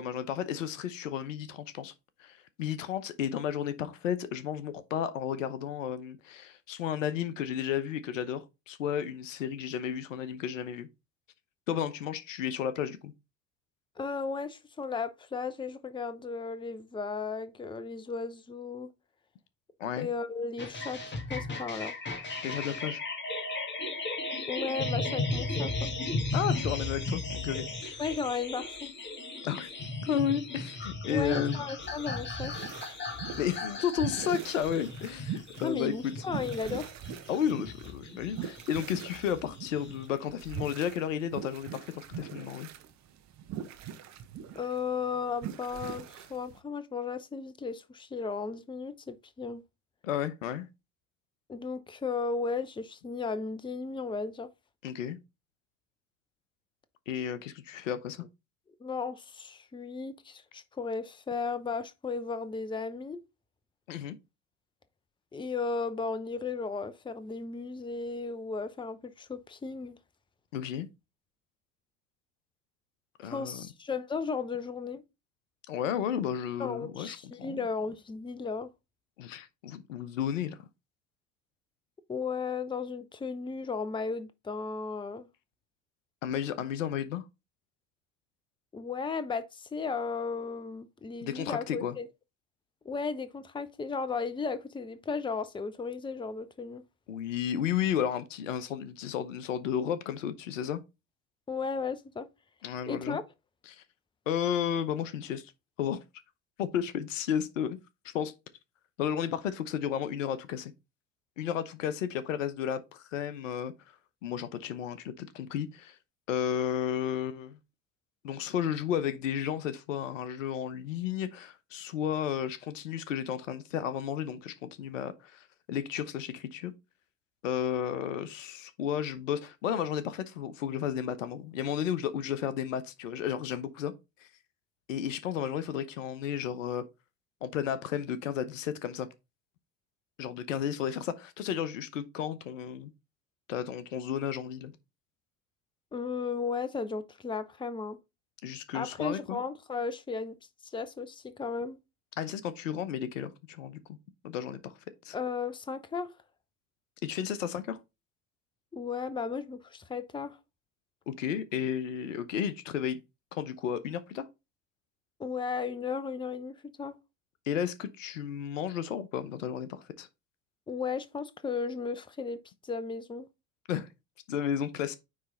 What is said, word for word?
Ma journée parfaite et ce serait sur, heu, midi trente je pense. midi trente et dans ma journée parfaite, je mange mon repas en regardant, hem, soit un anime que j'ai déjà vu et que j'adore, soit une série que j'ai jamais vue, soit un anime que j'ai jamais vu. Toi pendant que tu manges, tu es sur la plage du coup? Heu, ouais, je suis sur la plage et je regarde, heu, les vagues, heu, les oiseaux et Ouais. heu, les chats qui passent par là. Les chats de la plage? Ouais, bah, je suis avec mon chat, quoi. Ah, tu le ramènes avec toi? OK, OK. Ouais, je le ramène partout. Ah ouais, ah oui et Ouais, il hem prend un coin dans mon sac. Mais dans ton sac? Ah ouais. Ah Heu, mais bah, il bouge écoute pas, hein, il adore. ah oui, non mais je j'imagine et donc qu'est-ce que tu fais à partir de bah, quand tu as fini de manger? Déjà quelle heure il est dans ta journée parfaite lorsque tu as fini de manger? Heu, bah, bon après moi je mange assez vite les sushis, genre en dix minutes et puis, heu Ah ouais, ouais. donc heu, ouais, j'ai fini à midi et demi on va dire. OK. Et heu, qu'est-ce que tu fais après ça? Bah, ensuite, qu'est-ce que je pourrais faire? Bah, je pourrais voir des amis Mmh mh. et heu, bah, on irait genre, heu, faire des musées ou heu, faire un peu de shopping. OK. Enfin, Heu, c j'aime bien ce genre de journée. ouais, ouais, bah, Genre je on ouais, je chill, comprends. heu, en ville. Vous vous vous zonez là. Ouais, dans une tenue genre maillot de bain, heu Un maillot un musée en maillot de bain? Ouais, bah, tu sais, heu, les villes à Décontracté quoi? côté ouais, décontracté, genre dans les villes à côté des plages, genre c'est autorisé ce genre de tenue. Oui, oui, oui ou alors un petit un sorte une petite sorte une sorte de robe comme ça au-dessus, c'est ça? Ouais, ouais, c'est ça. Ouais, je vois Et bien. toi? Heu, bah, moi je fais une sieste. Au revoir. En vrai je fais une sieste, heu, je pense. Dans la journée parfaite, il faut que ça dure vraiment une heure à tout casser. une heure à tout casser, puis après le reste de l'après-m, heu, moi je sors pas de chez moi, hein, tu l'as peut-être compris. Heu, donc soit je joue avec des gens cette fois à un jeu en ligne, soit, heu, je continue ce que j'étais en train de faire avant de manger, donc je continue ma lecture slash écriture. Heu, soit je bosse. Moi dans ma journée parfaite, faut faut que je fasse des maths à un moment. Il y a un moment donné où je dois où je dois faire des maths, tu vois? J genre j'aime beaucoup ça et et je pense dans ma journée, il faudrait qu'il y en ait genre, heu, en pleine aprèm de quinze à dix-sept comme ça. Genre de quinze à dix, faudrait faire ça. Toi ça dure jusque quand ton ta ton ton zonage en ville? Mmh, ouais, ça dure toute l'après-m, hein. Jusque Après soirée je quoi? rentre, heu, je fais une petite sieste aussi quand même. Ah une sieste quand tu rentres, mais il est quelle heure quand tu rentres du coup? Dans ta journée parfaite? Heu, cinq heures. Et tu fais une sieste à cinq heures? Ouais, bah, moi je me couche très tard. OK et OK et tu te réveilles quand du coup? À une heure plus tard? Ouais, une heure, une heure et demie plus tard. Et là, est-ce que tu manges le soir ou pas dans ta journée parfaite? Ouais, je pense que je me ferai des pizzas maison. Pizza maison classique.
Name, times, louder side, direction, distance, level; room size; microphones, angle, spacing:
voice 1, 0.0-1.9 2.2-10.9 11.7-13.1 19.8-20.1 22.4-23.0 26.3-28.0 29.4-29.7 30.0-31.6 33.4-36.1 37.3-42.7 50.0-50.7 54.8-55.2 57.1-58.2 63.9-64.1 70.5-70.9 73.2-73.7 75.7-77.6 79.2-80.6 86.2-87.2 91.2-92.0 97.1-100.8 102.6-103.2 103.7-103.8 104.3-105.5 105.8-106.0 106.6-107.8 108.0-108.3 109.0-110.7 111.4-113.7 114.2-115.9 116.3-117.6 118.2-126.7 127.4-133.9 134.2-134.3 134.9-136.8 137.4-139.1 140.2-142.9 143.5-144.7 148.4-149.4 152.2-154.0 154.2-154.7 155.0-155.2 157.0-157.8 161.1-163.0 163.3-164.2 167.5-170.1 173.7-173.9 174.3-175.0, left 9 dB, 70° left, 0.8 m, -33 dB
voice 2, 14.0-18.9 20.0-21.0 21.3-22.0 24.5-25.9 28.0-28.9 31.1-32.5 35.6-36.9 44.5-49.6 51.5-54.5 58.8-63.2 65.3-70.0 73.2-75.0 76.6-78.7 82.1-85.3 88.7-92.1 92.8-96.8 101.5-102.3 102.9-103.2 145.9-148.0 148.7-150.3 150.6-151.8 155.1-156.1 158.7-160.4 165.2-167.0 170.7-172.4 172.6-173.3, left 5 dB, 10° left, 0.7 m, -35 dB
sound 1, 20.6-40.0, left 2 dB, 30° left, 1.6 m, -36 dB
sound 2, 31.8-46.6, right 9 dB, 45° right, 1.1 m, -42 dB
9.5 x 3.2 x 3.8 m
figure-of-eight pair, 65°, 40 cm